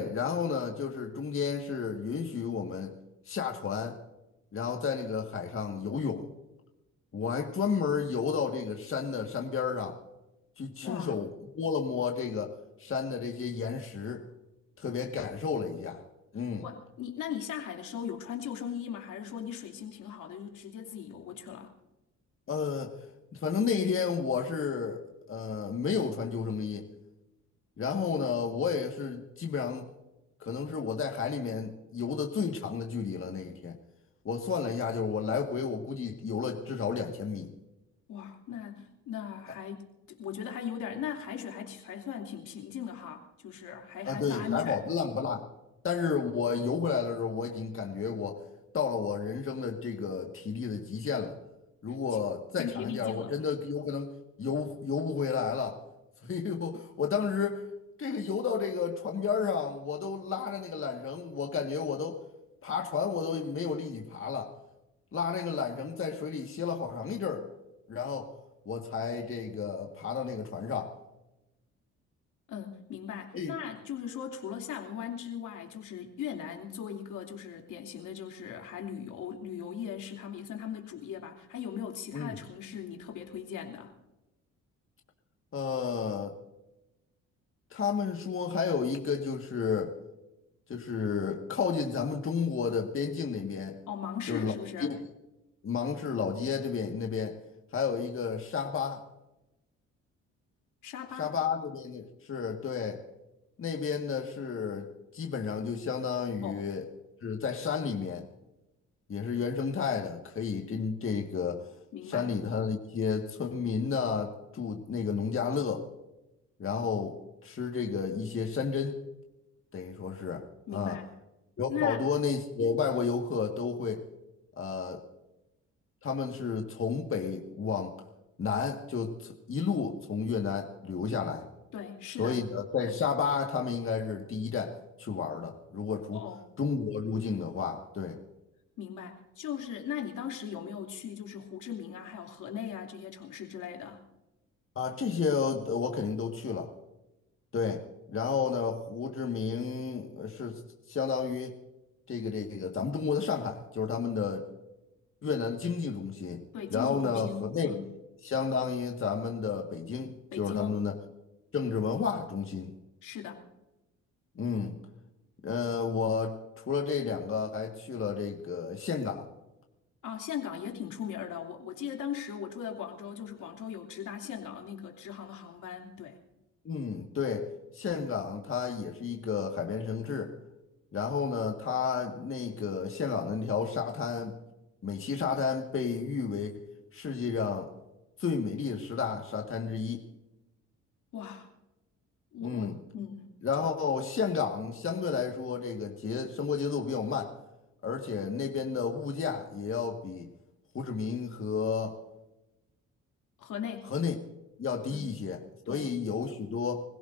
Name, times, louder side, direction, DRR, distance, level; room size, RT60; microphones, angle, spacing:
voice 1, 0.0-2.9 3.3-4.0 4.5-6.3 7.1-10.0 10.6-11.3 11.6-12.5 12.8-14.3 14.8-16.0 16.3-16.6 22.5-22.9 23.3-25.0 25.3-26.9 27.8-29.9 30.4-33.8 34.3-37.5 44.0-45.5 45.8-48.4 48.7-51.4 51.8-54.1 54.4-55.8 56.2-57.6 58.0-62.2 62.6-64.5 65.1-67.5 67.9-68.3 68.7-70.9 73.3-73.5 82.1-82.4 85.5-86.4 87.7-89.9 90.7-93.8 94.3-95.0 95.6-97.4 97.7-99.0 101.2-103.0 103.6-104.9 105.1-106.8 107.2-108.3 109.1-111.7 112.1-115.9 116.6-119.0 119.7-120.4 120.7-121.0 121.6-124.0 124.6-125.0 126.0-128.0 128.4-131.5 132.2-136.2 136.6-138.2 144.8-146.7 147.5-147.8 148.1-150.6 150.9-151.6 152.1-154.5 155.2-156.4 156.7-157.7 158.2-161.0 161.5-162.7 164.4-164.8 165.4-169.3 176.7-177.5 177.7-180.3 180.9-184.3 184.8-186.5 186.9-187.7 188.2-190.0 192.4-192.7 193.4-197.4 197.8-200.3 200.7-202.0 203.9-204.2 204.6-205.4 205.7-206.8, left 6 dB, 45° left, 2 dB, 1.7 m, -32 dB
voice 2, 10.8-11.1 16.4-21.7 38.1-44.8 52.1-52.2 52.6-53.4 72.5-83.9 93.9-94.9 100.8-101.3 106.4-106.6 111.9-112.3 120.7-121.1 121.7-122.0 131.7-132.4 136.1-136.4 138.8-144.0 156.5-157.9 160.3-160.8 163.0-163.4 170.0-176.2 191.1-191.5 192.3-193.3 203.4-203.9 204.9-205.1 205.7-205.9, left 9 dB, 85° left, 2 dB, 2.8 m, -39 dB
25.5 x 16.5 x 2.6 m, 0.98 s
cardioid pair, 90°, 30 cm